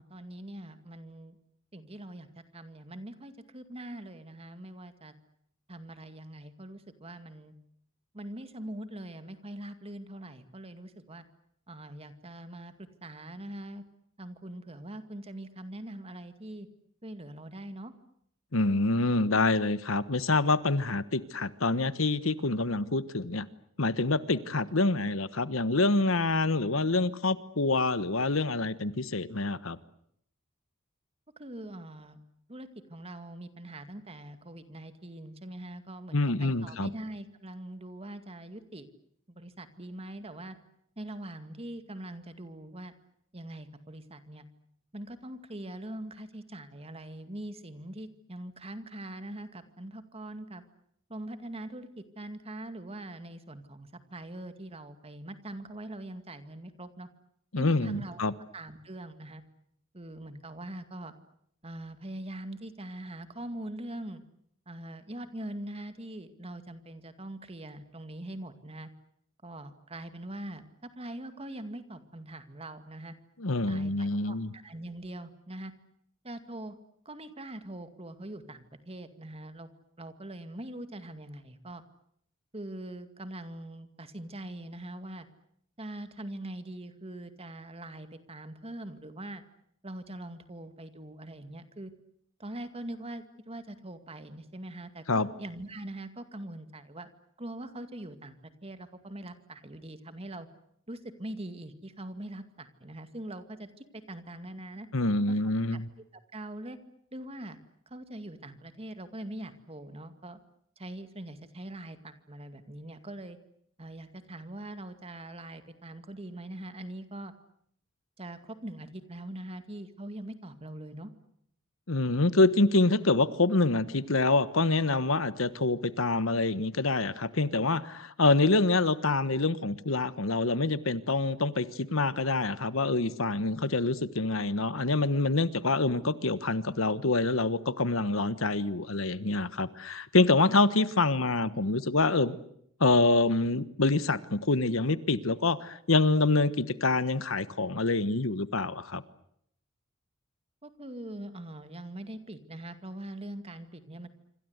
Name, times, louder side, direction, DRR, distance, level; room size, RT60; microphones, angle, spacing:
voice 1, 0.0-1.4 1.7-5.1 5.7-7.5 8.1-11.2 11.7-12.7 13.0-13.8 14.2-16.7 17.0-17.9 31.4-32.2 32.5-38.9 39.3-40.6 41.0-42.9 43.3-44.4 44.9-50.6 51.1-51.9 52.2-57.1 57.6-58.2 58.5-59.4 59.9-61.1 61.6-64.2 64.7-68.9 69.4-73.1 73.6-75.7 76.2-76.8 77.1-79.7 80.0-81.8 82.5-85.3 85.8-89.4 89.8-91.9 92.4-97.1 97.4-100.5 100.9-104.9 105.3-105.4 105.6-105.8 106.3-106.8 107.1-107.6 107.9-110.4 110.8-113.4 113.8-117.3 118.2-121.1 150.6-154.1, right 1 dB, 30° right, 10 dB, 2.1 m, -42 dB
voice 2, 18.5-23.4 23.8-29.8 36.1-36.9 57.5-58.3 73.4-74.5 95.1-95.3 104.9-105.9 121.9-142.4 142.8-149.0, left 3 dB, 75° left, 15 dB, 1.3 m, -26 dB
26.5 x 25.5 x 8.2 m, 0.70 s
head